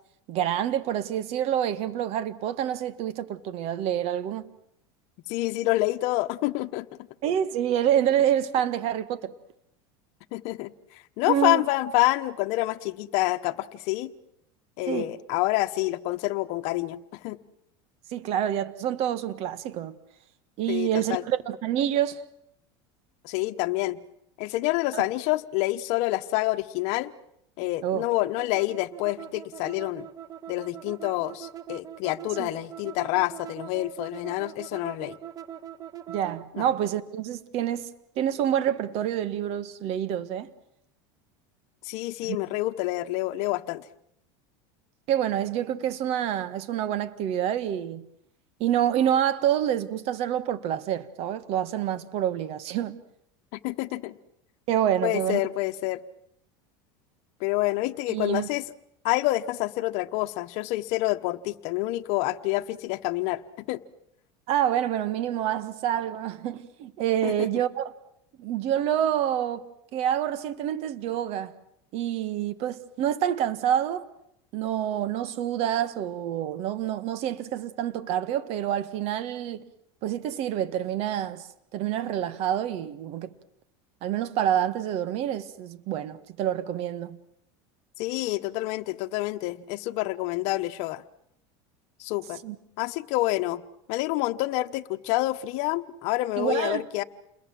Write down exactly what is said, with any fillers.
grande, por así decirlo. Ejemplo, Harry Potter, no sé si tuviste oportunidad de leer alguno. Sí, sí, los leí todo. Sí, sí, eres, eres fan de Harry Potter. No fan, Mm, fan, fan, cuando era más chiquita capaz que sí. sí, Eh, ahora sí, los conservo con cariño. sí, claro, ya son todos un clásico. Sí, Y El Señor total. de los Anillos, Sí, también. El Señor de los Anillos leí solo la saga original. eh, oh, no, no leí después, viste, que salieron de los distintos eh, criaturas, de sí, las distintas razas, de los elfos, de los enanos. Eso no lo leí. ya. No. No, pues entonces tienes, tienes un buen repertorio de libros leídos, ¿eh? Sí, sí, me re gusta leer, leo, leo bastante. Qué bueno, es, yo creo que es una, es una buena actividad y, y no, y no a todos les gusta hacerlo por placer, ¿sabes? Lo hacen más por obligación. Qué bueno, qué Puede bueno. ser, puede ser. Pero bueno, viste que cuando Y haces algo dejas de hacer otra cosa. Yo soy cero deportista, mi única actividad física es caminar. Ah, bueno, pero mínimo haces algo. Eh, yo, yo lo que hago recientemente es yoga y pues no es tan cansado, no, no sudas o no, no, no sientes que haces tanto cardio, pero al final pues sí te sirve, terminas, terminas relajado y como que al menos para antes de dormir es, es bueno, sí te lo recomiendo. Sí, totalmente, totalmente. Es súper recomendable yoga. Súper. Sí. Así que bueno, me alegro un montón de haberte escuchado, Frida. Ahora me voy a ver Igual, qué hago.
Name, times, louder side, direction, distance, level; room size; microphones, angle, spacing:
voice 1, 0.3-4.5 7.2-9.3 11.3-11.6 14.9-15.1 18.1-20.0 20.6-22.2 24.9-25.0 27.8-28.0 32.4-32.5 36.1-37.9 38.1-40.5 42.3-42.4 45.1-48.0 48.6-53.0 54.7-55.5 58.1-58.5 64.5-67.9 68.4-69.6 69.9-71.5 71.9-74.0 74.5-79.6 80.0-81.5 81.7-83.3 84.0-87.2 92.4-92.6 96.4-96.8, right 10 dB, 55° right, 1.7 m, -27 dB
voice 2, 5.3-6.9 10.3-10.7 11.2-14.1 14.8-17.4 20.7-21.2 23.2-24.0 24.4-27.1 27.6-30.1 30.5-35.2 36.5-36.7 41.9-43.8 53.5-54.2 55.0-56.0 57.4-58.6 59.0-63.4 63.7-63.8 67.2-67.5 88.0-91.0 92.0-92.4 92.8-93.6 93.9-97.0, left 18 dB, 60° left, 1.2 m, -27 dB
sound 1, 28.2-36.5, right 10 dB, 30° right, 1.0 m, -42 dB
29.5 x 21.5 x 7.7 m
supercardioid pair, 130°, 13 cm